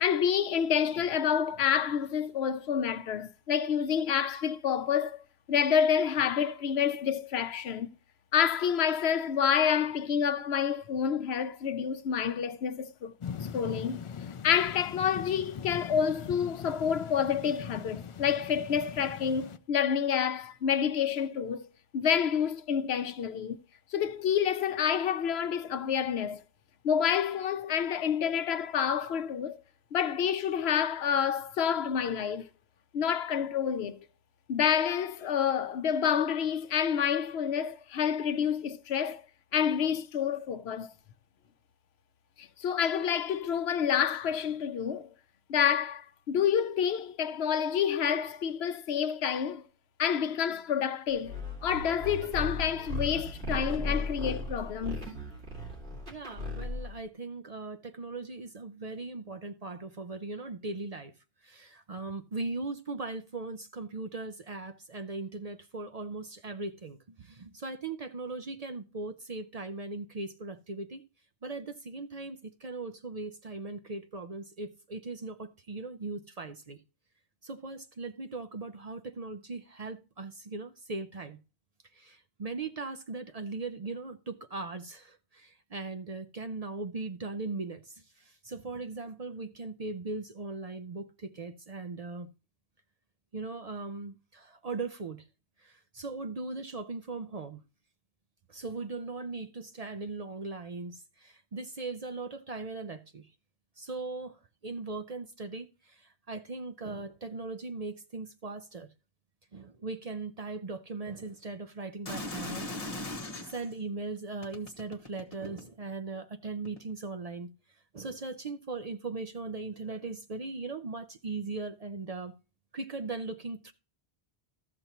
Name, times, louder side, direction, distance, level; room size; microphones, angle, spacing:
voice 1, 0.0-5.2 5.5-7.9 8.3-13.1 13.5-14.0 14.4-21.6 21.9-23.6 23.9-26.4 26.8-29.6 29.9-32.5 32.9-34.0 34.5-39.2 39.5-40.9 42.4-45.1 45.5-49.6 50.0-51.3 51.6-55.0, left 8 dB, 75° left, 0.9 m, -28 dB
sound 1, 13.2-19.6, left 7 dB, 55° left, 0.3 m, -41 dB
sound 2, 51.2-57.0, left 2 dB, 80° right, 2.6 m, -36 dB
voice 2, 56.1-61.1 61.4-71.0 71.4-76.8 77.4-81.4 81.9-92.3 93.3-95.2 95.6-97.6 98.5-103.3 103.8-108.9 109.5-112.8 113.4-117.5 117.9-122.3 122.7-123.7, right 3 dB, 45° right, 0.6 m, -39 dB
sound 3, 112.0-113.7 114.4-115.8 116.6-116.8, left 1 dB, 35° left, 1.3 m, -38 dB
13.5 x 6.8 x 2.9 m
omnidirectional pair, 1.1 m